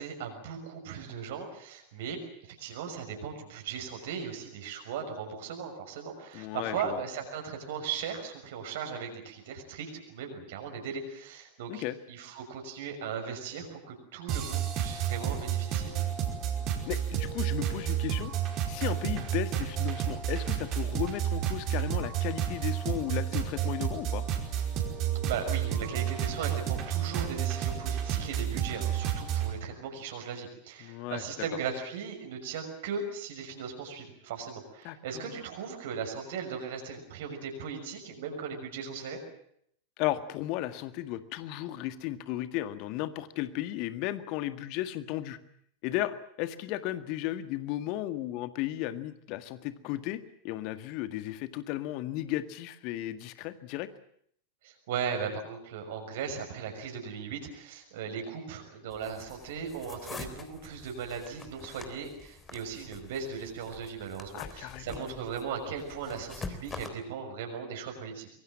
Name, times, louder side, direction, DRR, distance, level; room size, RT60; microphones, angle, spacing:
voice 1, 0.0-2.2 2.4-15.9 25.2-39.2 54.6-68.3, right 6 dB, 55° right, 3 dB, 6.2 m, -38 dB
voice 2, 6.3-7.0 11.7-12.0 16.8-18.3 18.7-24.2 30.8-31.2 34.8-35.4 40.0-45.4 45.8-53.9 64.3-65.1, left 14 dB, 45° left, 11 dB, 1.8 m, -35 dB
sound 1, 14.3-29.5, right 10 dB, 35° right, 5.0 m, -31 dB
sound 2, 58.9-66.9, left 4 dB, 15° left, 3.6 m, -46 dB
24.5 x 23.5 x 7.5 m, 0.68 s
figure-of-eight pair, 90°, 0 cm